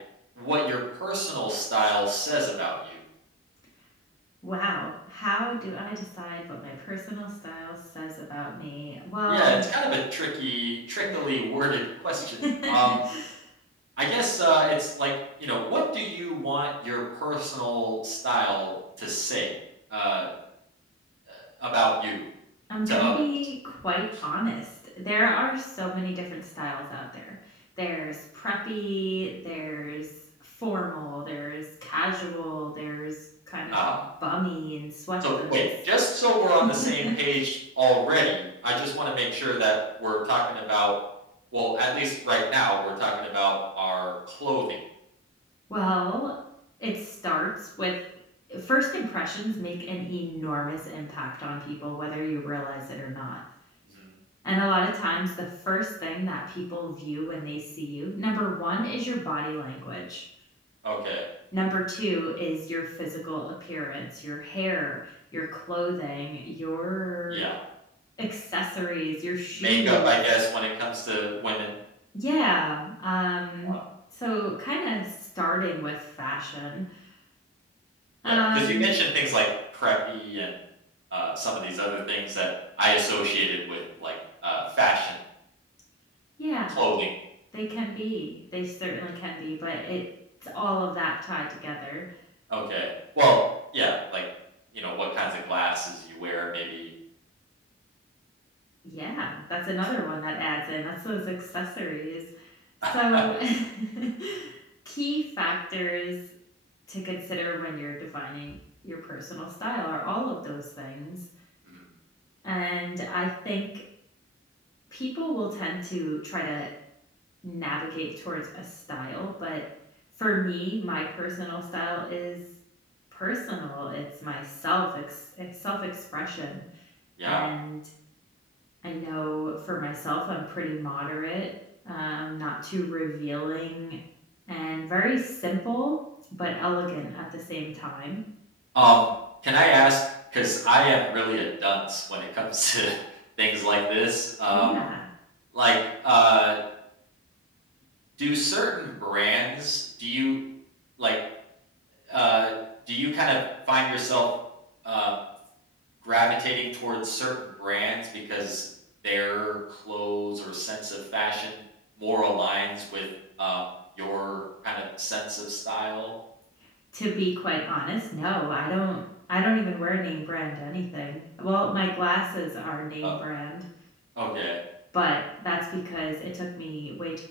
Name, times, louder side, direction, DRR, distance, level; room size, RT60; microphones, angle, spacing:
voice 1, 0.4-3.0 9.3-12.9 14.0-15.1 15.4-19.6 19.9-20.3 21.3-22.2 22.9-23.1 33.7-34.1 35.2-37.4 37.8-41.0 41.5-44.8 53.9-54.1 60.8-61.2 67.3-67.5 69.6-71.7 73.6-73.8 78.2-79.5 79.7-80.5 81.1-82.5 82.8-84.1 84.4-85.1 86.8-87.1 92.5-92.9 93.2-93.4 93.7-94.2 94.7-96.9 102.8-103.2 111.7-111.8 127.2-127.4 138.7-139.1 139.4-140.0 140.3-143.0 143.4-144.8 145.5-145.8 146.0-146.6 148.2-150.4 151.0-151.1 152.1-152.5 152.9-153.4 153.7-154.2 154.8-155.1 156.0-158.7 159.0-161.6 162.0-163.0 163.4-163.6 164.0-166.1 173.0-173.1 174.2-174.6, right 2 dB, 85° right, -4 dB, 1.4 m, -25 dB
voice 2, 4.4-9.6 11.1-11.2 12.4-13.5 22.7-24.7 25.0-30.1 30.4-33.1 33.5-35.6 36.6-37.2 45.7-46.4 46.8-48.0 48.5-53.4 54.4-60.2 61.5-67.4 68.2-70.2 72.1-73.8 74.1-77.1 78.2-78.9 86.4-86.8 87.5-90.0 90.4-92.1 98.8-102.5 102.9-106.2 106.9-108.6 108.8-111.2 112.4-113.7 114.9-116.7 117.4-119.6 120.2-122.4 123.1-126.8 127.2-127.8 128.8-131.5 131.8-134.0 134.5-136.0 136.4-138.2 144.5-145.0 166.9-169.0 169.3-173.6 174.9-177.2, equal, 20° left, -5 dB, 0.9 m, -30 dB
6.0 x 2.8 x 2.8 m, 0.75 s
head